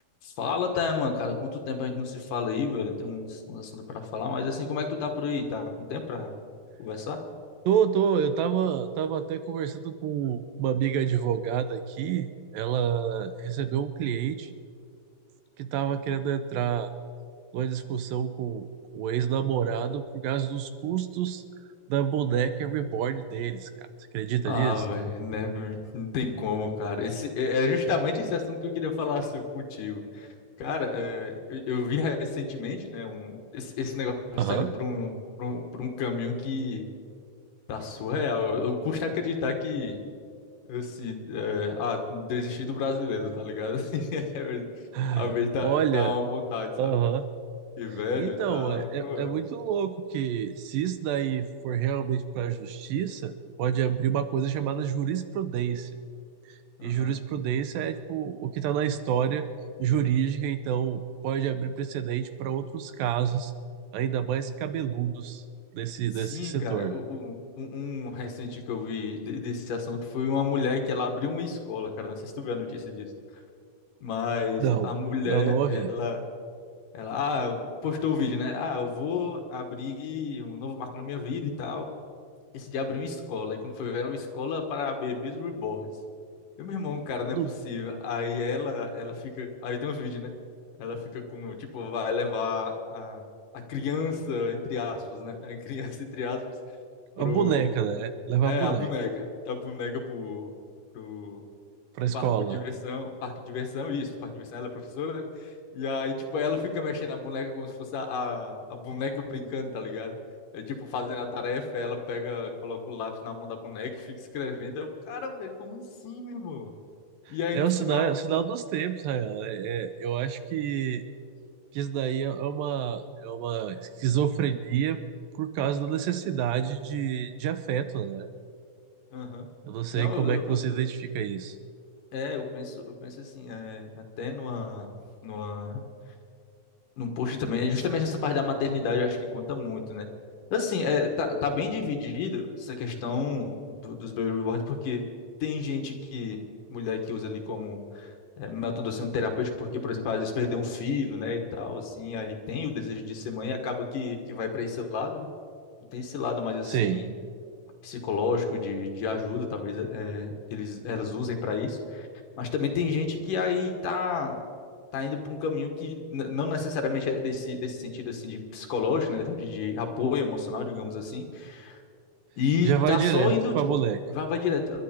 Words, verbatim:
Fala, Thelma, cara, quanto tempo a gente não se fala aí, velho? Tem uns, um assunto pra falar, mas assim, como é que tu tá por aí? Tá com tempo pra conversar? Tô, tô, eu tava, tava até conversando com uma amiga advogada aqui. Ela recebeu um cliente que tava querendo entrar numa discussão com o ex-namorado por causa dos custos da boneca reborn deles, cara. Você acredita Ah, nisso? velho, né? Não tem como, cara. Esse, é é justamente esse assunto que eu queria falar sobre contigo. Cara, é, eu eu vi recentemente, né, um, esse, esse negócio tá saindo para Aham. um, pra um, pra um caminho que tá surreal. Eu custa acreditar que, assim, é, ah, desistir do brasileiro, tá ligado? Assim, a mente tá, tá Olha, uma vontade, sabe? aham. E, velho, Então, é, é é muito caramba. louco que se isso daí for realmente para a justiça, pode abrir uma coisa chamada jurisprudência. E Aham. jurisprudência é tipo o que está na história jurídica, então pode abrir precedente para outros casos ainda mais cabeludos nesse, nesse Sim, cara, setor. o- o- um, um recente que eu vi de- desse assunto foi uma mulher que ela abriu uma escola, cara, não sei se tu viu a notícia disso, mas a Não, não, não mulher, ouvi. ela, ela ah, postou o vídeo, né? Ah, eu vou abrir um novo marco na minha vida e tal. Esse dia abriu uma escola, e quando foi ver, era uma escola para bebês reborns. Eu, meu irmão, cara, não é Hum. possível. Aí ela, ela fica. Aí tem uns vídeos, né? Ela fica com, tipo, vai levar a, a criança, entre aspas, né? A criança, entre aspas, A boneca, pro. né? Levar a É, a boneca boneca. A boneca pro, pro para parque de escola. diversão. Parque de diversão, isso, parque de diversão, ela é professora. E aí, tipo, ela fica mexendo a boneca como se fosse a, a, a boneca brincando, tá ligado? É tipo, fazendo a tarefa, ela pega, coloca o lápis na mão da boneca e fica escrevendo. Eu, cara, velho, como assim, meu irmão? E aí É no o sinal, é o sinal final. dos tempos, Rael. É, é, eu acho que, que isso daí é uma, é uma esquizofrenia por causa da necessidade de, de afeto, né? Aham. Eu não sei Não, como é que você eu, identifica isso. é, eu penso, eu penso assim, é, até numa, numa, num post também, justamente essa parte da maternidade eu acho que conta muito, né? Assim, é, tá, tá bem dividido essa questão do- dos baby reborn, porque tem gente que, mulher que usa ali como é, método assim, terapêutico, porque, por exemplo, às vezes perdeu um filho, né, e tal, assim, aí tem o desejo de ser mãe e acaba que, que vai para esse lado, né? Tem esse lado mais assim, Sim. psicológico, de, de ajuda, talvez é, eles, elas usem para isso. Mas também tem gente que aí tá, tá indo para um caminho que n- não necessariamente é desse, desse sentido assim de psicológico, né, de apoio emocional, digamos assim, Já e vai tá só direto indo, pra tipo, boneca. vai, vai direto.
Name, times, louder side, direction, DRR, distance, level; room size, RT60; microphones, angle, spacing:
voice 1, 0.2-6.3 6.8-7.2 24.5-30.3 30.6-35.1 35.4-36.9 37.7-40.0 40.7-44.7 45.1-46.9 47.8-49.4 56.8-57.1 66.2-73.1 74.0-76.2 76.9-81.9 82.5-85.9 86.6-87.4 87.7-90.3 90.8-93.2 93.7-96.4 97.2-97.6 98.5-100.5 100.9-101.4 102.1-110.1 110.5-116.7 117.3-118.1 129.1-129.5 129.9-130.8 132.1-134.9 135.2-135.8 137.0-140.1 140.5-143.5 143.8-145.0 145.4-146.4 146.7-155.3 155.9-157.1 157.8-162.1 162.4-164.4 164.9-171.8 172.4-173.8 174.1-174.8, left 5 dB, 65° left, 4 dB, 2.8 m, -31 dB
voice 2, 7.7-14.6 15.6-16.9 17.5-18.7 18.9-21.4 21.9-23.9 24.1-24.9 34.4-34.7 44.9-45.3 45.6-46.1 46.8-47.3 48.2-53.3 53.6-55.9 56.5-59.5 59.8-63.5 63.9-65.4 65.7-66.9 74.6-74.9 75.3-75.9 87.3-87.5 97.2-98.9 102.0-102.6 117.3-121.0 121.7-125.0 125.4-128.3 129.6-131.6 156.7-157.0 172.6-174.0, right 9 dB, 80° right, 10 dB, 2.2 m, -28 dB
29.5 x 11.5 x 4.4 m, 2.4 s
omnidirectional pair, 4.3 m